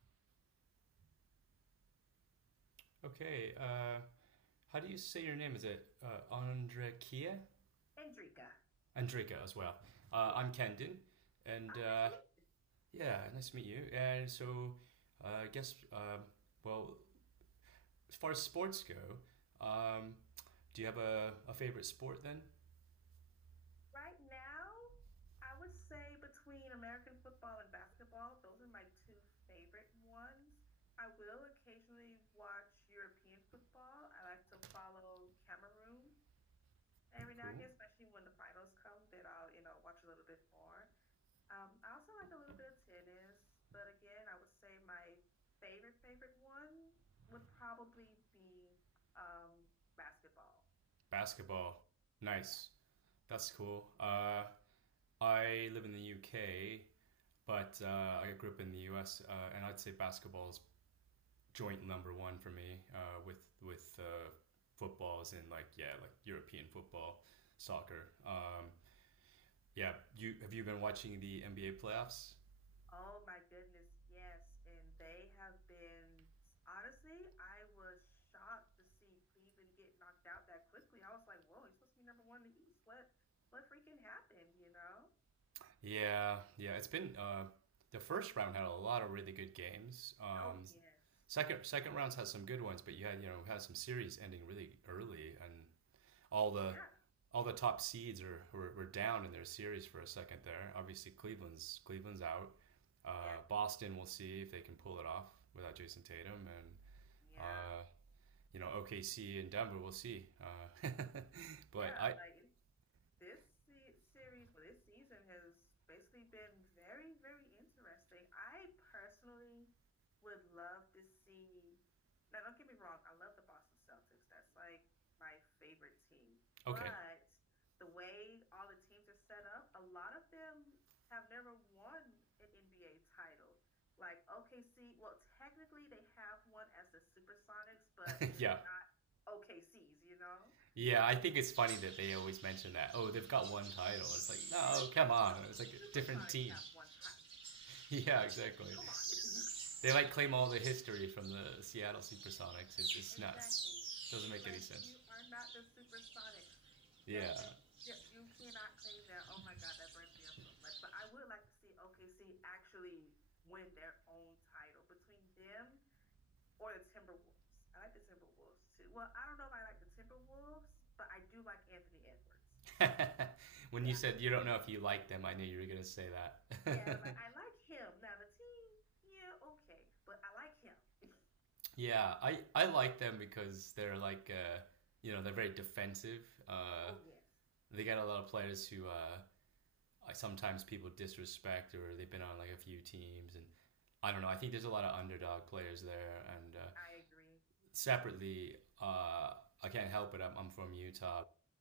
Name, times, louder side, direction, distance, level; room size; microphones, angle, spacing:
voice 1, 3.0-4.1 4.7-7.5 8.9-11.0 11.5-12.2 12.9-14.9 15.2-16.3 16.6-17.1 17.6-17.8 18.1-19.3 19.6-20.2 20.7-22.5 34.6-34.8 37.2-37.6 42.2-42.6 47.4-47.5 51.1-51.8 52.2-52.7 53.3-54.6 55.2-56.9 57.5-60.6 61.5-64.4 64.8-68.8 69.3-69.4 69.8-72.4 85.6-87.6 87.9-90.7 91.3-95.7 96.0-96.9 97.3-102.6 103.0-106.8 107.4-107.9 108.5-112.2 126.6-126.9 138.1-138.7 140.8-146.6 147.7-149.0 149.8-153.6 154.1-155.0 157.1-157.6 159.1-159.5 160.4-160.5 172.6-177.1 181.8-184.7 185.0-187.0 187.7-189.3 190.0-193.5 194.0-197.0 197.7-201.2, right 7 dB, 85° right, 0.4 m, -42 dB
voice 2, 8.0-8.6 10.3-10.4 11.7-12.2 23.9-24.9 25.4-30.5 31.0-36.1 37.1-40.9 41.5-43.4 43.7-45.2 45.6-47.0 47.3-48.8 49.1-49.7 50.0-50.6 52.3-52.6 72.9-83.1 83.5-85.1 90.3-91.0 96.7-96.9 103.2-103.4 107.2-107.7 111.8-112.4 113.2-119.7 120.2-121.8 122.3-124.8 125.2-126.4 126.7-127.2 127.8-130.8 131.1-133.6 134.0-138.9 139.3-140.7 144.6-145.4 145.8-147.2 148.7-149.5 153.1-153.9 154.2-156.6 157.1-157.5 157.9-163.1 163.4-166.1 166.6-167.3 167.7-170.7 171.0-172.4 173.8-174.0 176.7-181.2 186.8-187.2 196.7-197.4, left 1 dB, 10° left, 1.0 m, -57 dB
sound 1, 141.5-151.7 152.0-158.1 158.3-161.1, right 5 dB, 30° right, 2.0 m, -49 dB
12.5 x 5.4 x 2.6 m
head